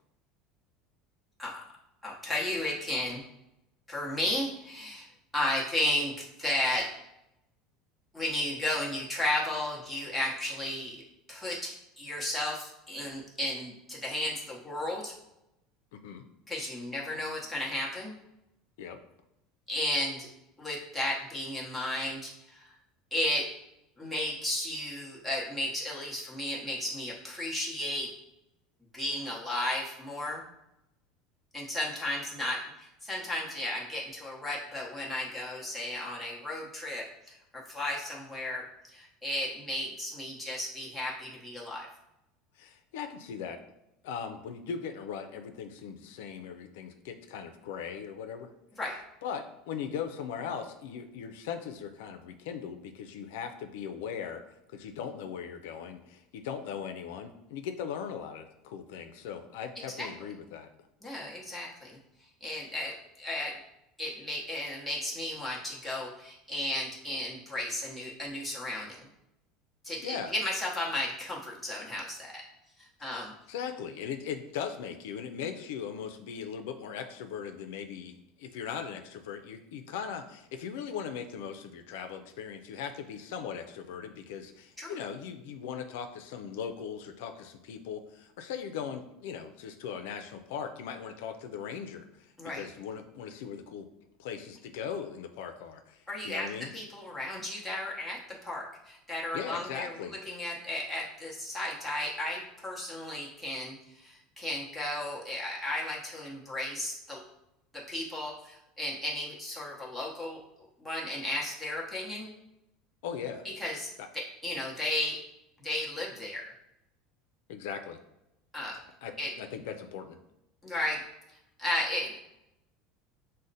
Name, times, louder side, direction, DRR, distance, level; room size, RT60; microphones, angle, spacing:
voice 1, 2.0-3.2 3.9-5.1 5.3-6.9 8.1-11.0 11.3-15.1 16.5-18.1 19.7-20.3 20.6-22.7 23.1-23.5 24.0-28.1 28.9-30.4 31.5-38.6 38.9-41.9 48.8-48.9 60.0-60.1 61.0-62.0 62.4-63.6 64.0-69.1 69.8-72.4 72.8-73.3 84.8-85.0 92.4-92.6 96.1-107.2 107.7-110.4 110.8-112.3 113.6-115.2 115.6-116.4 118.5-118.8 119.2-119.3 120.6-121.0 121.6-122.2, left 1 dB, ahead, -6 dB, 1.0 m, -34 dB
voice 2, 15.9-16.2 18.8-19.0 42.6-43.6 44.0-48.5 49.2-54.4 54.7-60.7 70.0-70.3 73.0-73.1 73.5-93.9 94.2-96.0 96.2-96.7 99.3-100.2 113.0-113.4 114.0-114.1 117.5-118.0 119.0-120.2, left 7 dB, 80° left, 6 dB, 0.4 m, -39 dB
6.2 x 2.1 x 4.0 m, 0.87 s
cardioid pair, 160°, 0 cm